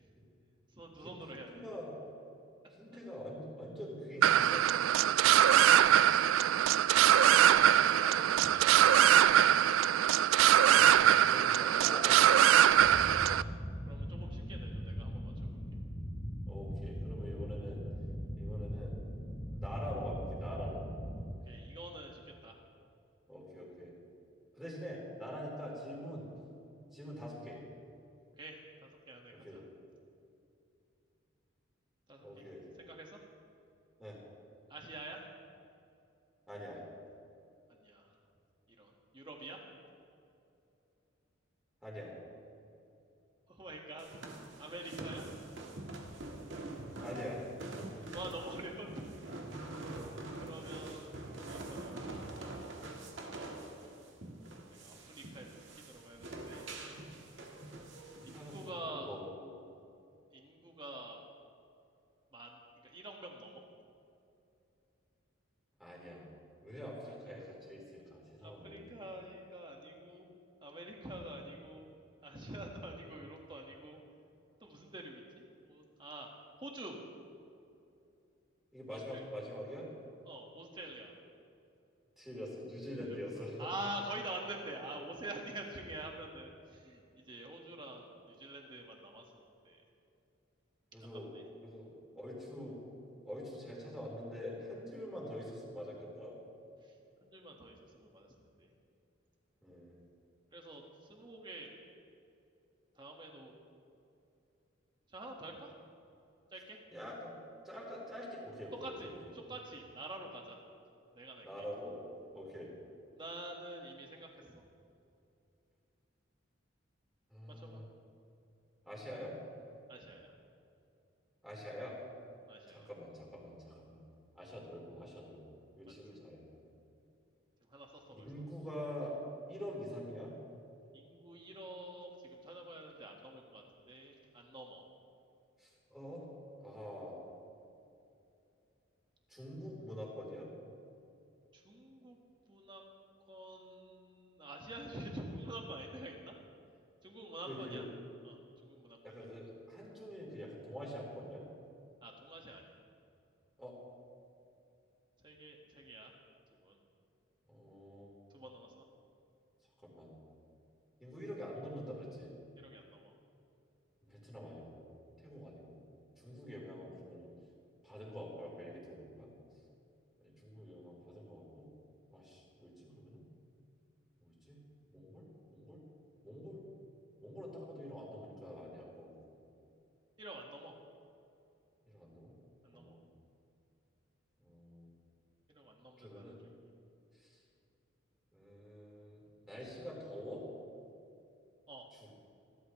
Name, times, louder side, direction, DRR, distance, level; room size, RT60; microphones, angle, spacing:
voice 1, 0.7-1.6 7.3-9.8 12.9-13.4 13.9-15.6 21.5-22.6 28.4-29.6 32.1-32.3 32.8-33.2 34.7-35.3 37.7-38.2 38.7-39.6 43.5-44.1 44.6-45.3 47.8-48.9 50.1-52.9 53.3-54.0 54.7-56.7 58.2-59.1 60.3-61.2 62.3-63.6 68.4-70.3 70.6-71.9 72.2-74.0 74.6-76.3 76.6-77.0 78.9-79.2 80.3-81.1 83.4-89.8 91.0-91.4 96.8-97.0 97.2-98.7 100.5-101.7 103.0-103.6 105.1-105.7 106.5-106.8 108.7-110.6 111.2-111.5 113.2-114.6 117.6-117.8 119.9-120.3 122.5-122.9 127.7-128.3 130.9-134.8 141.5-142.2 142.5-142.8 143.3-146.4 147.0-147.8 148.2-148.4 148.6-149.0 152.0-152.8 155.2-156.1 156.6-156.8 158.3-158.9 162.6-163.1 180.2-180.8 182.6-183.0 185.5-186.3 191.7-191.9, right 1 dB, 25° right, 1 dB, 1.8 m, -47 dB
voice 2, 1.5-1.9 2.8-4.7 10.6-12.4 16.5-17.8 18.4-19.0 19.5-20.9 23.3-23.9 24.5-26.3 26.9-27.6 29.3-29.6 32.2-32.6 34.0-34.2 36.5-36.8 41.8-42.1 47.0-47.5 58.2-59.7 65.8-66.2 66.6-69.0 78.7-79.8 82.2-83.7 90.9-91.3 91.6-92.8 93.2-96.3 99.6-100.0 106.9-107.3 107.6-109.1 111.4-112.0 112.3-112.7 117.3-117.9 118.8-119.3 121.4-122.0 122.7-124.0 124.3-126.5 128.1-129.2 129.5-130.3 135.6-136.3 136.5-137.2 139.3-140.5 147.5-147.8 149.0-151.4 153.6-153.8 157.5-158.1 159.8-160.1 161.0-162.3 164.0-164.8 165.2-165.8 166.2-167.3 167.8-169.3 170.2-171.7 172.1-173.2 174.2-174.6 174.9-175.8 176.2-176.6 177.2-179.3 181.8-182.4 182.7-183.1 184.4-184.9 186.0-186.4 187.1-187.4 188.3-190.4 191.9-192.1, equal, ahead, -5 dB, 4.0 m, -45 dB
sound 1, 4.2-13.4, right 11 dB, 80° right, 0.3 m, -23 dB
sound 2, 12.8-21.3, equal, 50° left, 3.5 m, -40 dB
sound 3, 44.0-58.7, right 2 dB, 65° right, 1.8 m, -45 dB
26.5 x 12.5 x 3.3 m, 2.7 s
head